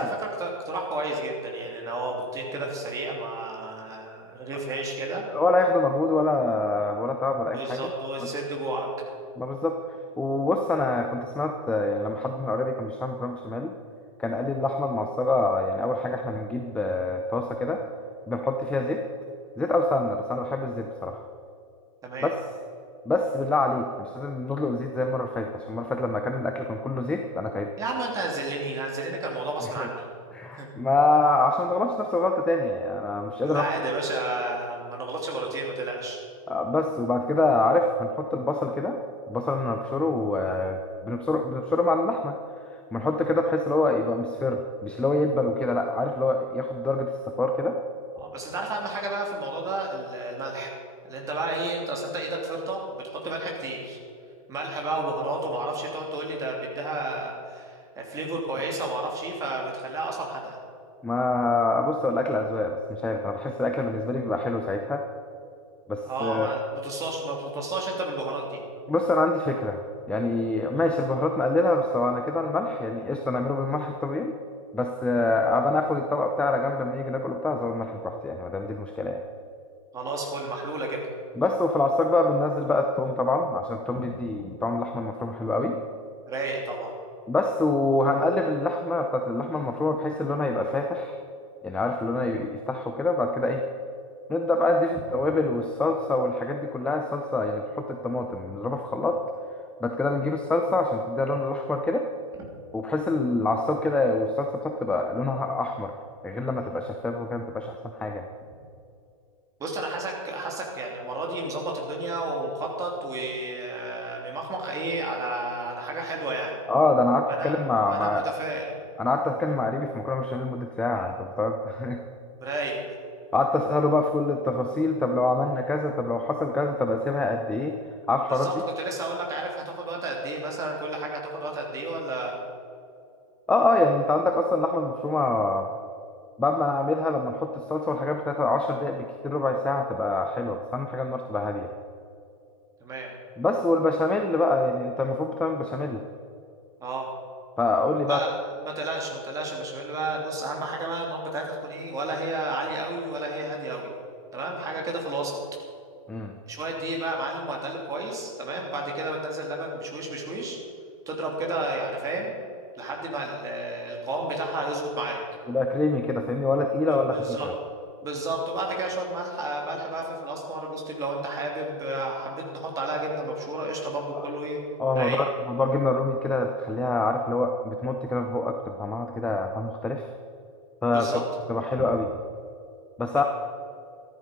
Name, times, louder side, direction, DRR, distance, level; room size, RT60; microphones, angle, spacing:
voice 1, 0.0-5.3 7.5-8.9 22.0-22.3 27.8-30.1 30.5-30.7 33.4-36.2 48.2-50.7 51.0-54.0 54.5-60.6 66.0-68.6 79.9-81.0 84.0-84.1 86.3-86.9 92.2-92.3 109.6-116.6 117.3-118.7 122.4-122.8 128.3-132.4 142.8-143.1 146.8-147.1 148.1-153.9 154.3-155.4 156.5-160.6 161.1-162.4 162.7-165.2 166.9-167.5 168.0-174.6 174.9-175.3 180.9-181.2 181.8-181.9, right 2 dB, 15° right, 0 dB, 3.1 m, -31 dB
voice 2, 5.3-7.8 9.4-13.7 14.2-17.8 18.3-19.0 19.6-21.2 22.2-22.4 23.1-27.7 29.8-29.9 30.3-33.7 36.5-39.0 39.3-42.4 42.9-47.8 61.0-65.1 65.9-66.5 68.9-69.8 70.1-74.4 74.7-79.2 81.4-85.8 87.3-91.2 91.6-93.6 94.3-99.2 99.8-102.1 102.7-105.9 106.2-108.3 116.7-118.3 119.0-122.0 123.3-127.8 128.1-128.5 133.5-135.7 136.4-141.7 143.4-146.0 147.6-148.2 156.1-156.3 165.5-167.5 174.1-174.2 174.8-180.1 180.8-181.2 181.5-182.1 183.0-183.2, left 2 dB, 5° left, 5 dB, 0.7 m, -26 dB
14.0 x 13.5 x 5.3 m, 2.5 s
hypercardioid pair, 140°, 19 cm